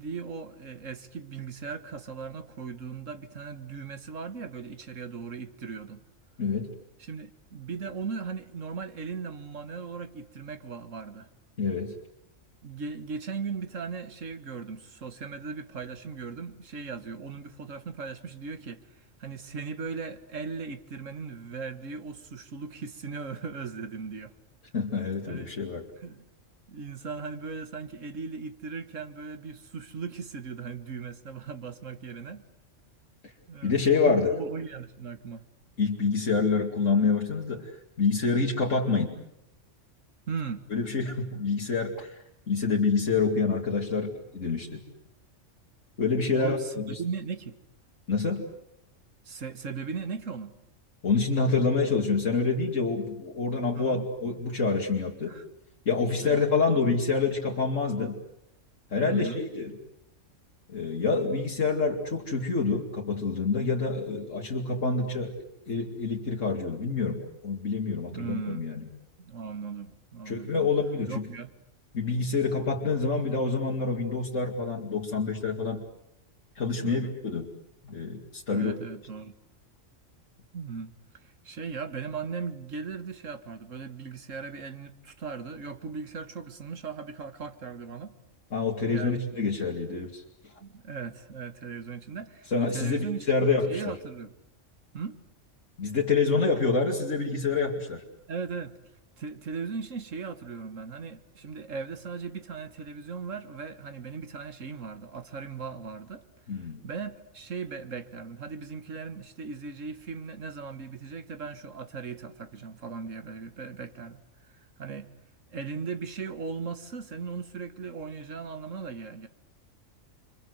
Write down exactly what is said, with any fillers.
o eski bilgisayar kasalarına koyduğunda bir tane düğmesi vardı ya, böyle içeriye doğru ittiriyordun. Evet. Şimdi bir de onu hani normal elinle manuel olarak ittirmek vardı. Evet. Ge- geçen gün bir tane şey gördüm. Sosyal medyada bir paylaşım gördüm. Şey yazıyor. Onun bir fotoğrafını paylaşmış, diyor ki hani seni böyle elle ittirmenin verdiği o suçluluk hissini özledim diyor. Evet, öyle bir şey var. İnsan hani böyle sanki eliyle ittirirken böyle bir suçluluk hissediyordu hani düğmesine basmak yerine. Bir de şey vardı. O geldi şimdi aklıma. İlk bilgisayarları kullanmaya başladığınızda bilgisayarı hiç kapatmayın. Hmm. Böyle bir şey bilgisayar lisede bilgisayar okuyan arkadaşlar demişti. Böyle bir şeyler. Sebebi ne, ne ki? Nasıl? Se sebebi ne, ne ki onun? Onu şimdi hatırlamaya çalışıyorum. Sen öyle deyince o oradan bu, o, bu çağrışımı yaptı. Ya ofislerde falan da o bilgisayarlar hiç kapanmazdı. Herhalde şeydi. Ya bilgisayarlar çok çöküyordu kapatıldığında ya da açılıp kapandıkça elektrik harcıyordu. Bilmiyorum. Onu bilemiyorum, hatırlamıyorum hmm. yani. Anladım. Anladım. Çökme olabilir. Yok çünkü ya. Bir bilgisayarı kapattığın zaman bir daha o zamanlar o Windows'lar falan doksan beşler falan çalışmayabiliyordu. E, stabil evet, evet, doğru. Hmm. Şey ya, benim annem gelirdi şey yapardı, böyle bilgisayara bir elini tutardı. Yok bu bilgisayar çok ısınmış, ha bir kalk, kalk derdi bana. Ha o televizyon yani, içinde geçerliydi evet. Evet, evet televizyon içinde. Sana size bilgisayarda yapmışlar. Hı? Bizde televizyonda yapıyorlardı, size bilgisayara yapmışlar. Evet evet. Te televizyon için şeyi hatırlıyorum ben. Hani şimdi evde sadece bir tane televizyon var ve hani benim bir tane şeyim vardı. Atari'm vardı. Hmm. Ben hep şey be beklerdim. Hadi bizimkilerin işte izleyeceği film ne, ne zaman bir bitecek de ben şu Atari'yi ta takacağım falan diye böyle be beklerdim. Hani elinde bir şey olması senin onu sürekli oynayacağın anlamına da gel.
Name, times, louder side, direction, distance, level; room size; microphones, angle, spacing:
voice 1, 0.0-6.0 7.0-11.3 12.6-18.9 19.2-24.3 25.3-25.5 26.0-26.2 26.7-32.4 33.5-35.4 40.3-40.7 46.3-47.6 49.3-50.6 53.7-54.1 55.3-55.5 56.2-56.5 59.0-59.4 68.1-68.7 69.2-70.7 71.1-71.5 76.8-77.1 78.5-79.3 80.5-88.2 88.9-89.2 90.6-92.5 92.7-93.3 93.7-94.3 94.9-95.2 98.3-98.8 99.2-106.3 106.8-115.1 115.5-119.3, right 5 dB, 80° right, 2.0 m, -38 dB
voice 2, 11.6-11.9 24.7-25.9 33.6-34.4 35.8-37.7 38.0-39.2 40.7-42.2 42.5-44.8 46.0-47.0 48.1-48.4 51.0-55.4 55.9-58.2 58.9-59.7 60.7-65.3 65.7-68.8 70.3-71.3 71.9-75.8 76.6-77.5 77.8-78.8 88.5-90.2 92.5-93.9 95.8-98.0 106.5-106.8, left 4 dB, 75° left, 2.8 m, -27 dB
30.0 x 25.0 x 7.9 m
omnidirectional pair, 1.3 m